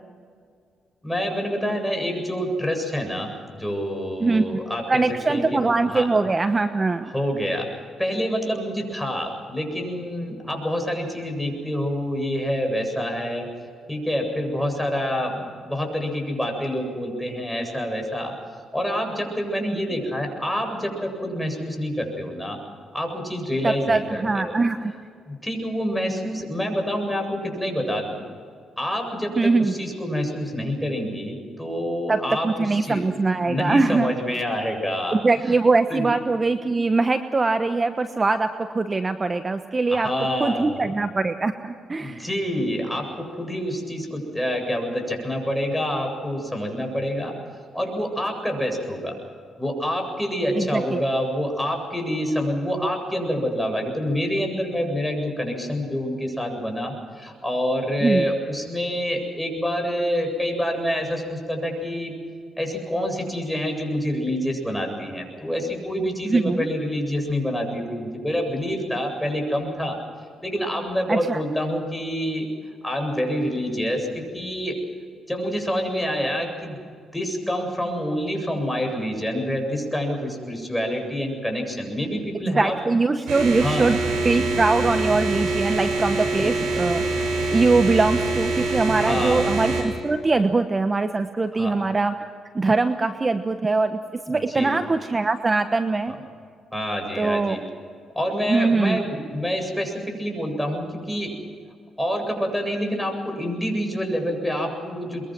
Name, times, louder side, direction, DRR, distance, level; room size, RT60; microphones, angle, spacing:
voice 1, 1.0-5.0 5.3-6.1 7.1-7.7 8.0-13.5 13.9-18.3 18.7-22.6 22.9-24.5 25.3-28.2 28.8-33.1 33.4-35.5 35.9-36.1 39.9-40.9 42.0-47.3 47.7-49.2 49.6-62.1 62.6-70.0 70.4-72.5 72.8-74.8 75.3-76.8 77.1-82.8 83.6-83.9 86.3-86.5 87.3-87.5 89.0-89.5 91.5-91.8 94.3-94.7 96.1-96.2 96.7-97.6 98.1-101.4 102.0-105.3, equal, 5° left, 3 dB, 7.9 m, -27 dB
voice 2, 4.2-4.6 4.9-7.1 23.6-24.9 29.4-29.7 32.1-34.1 35.1-40.1 40.4-42.3 50.5-51.0 58.0-58.2 66.2-66.6 71.1-71.4 82.4-87.0 87.5-92.1 92.5-96.1 97.2-97.6 98.4-99.0, right 3 dB, 30° right, 9 dB, 1.1 m, -22 dB
Buzzing Light, 83.3-89.8, right 3 dB, 80° right, 6.7 m, -25 dB
23.5 x 22.5 x 6.1 m, 2.2 s
supercardioid pair, 60°, 0 cm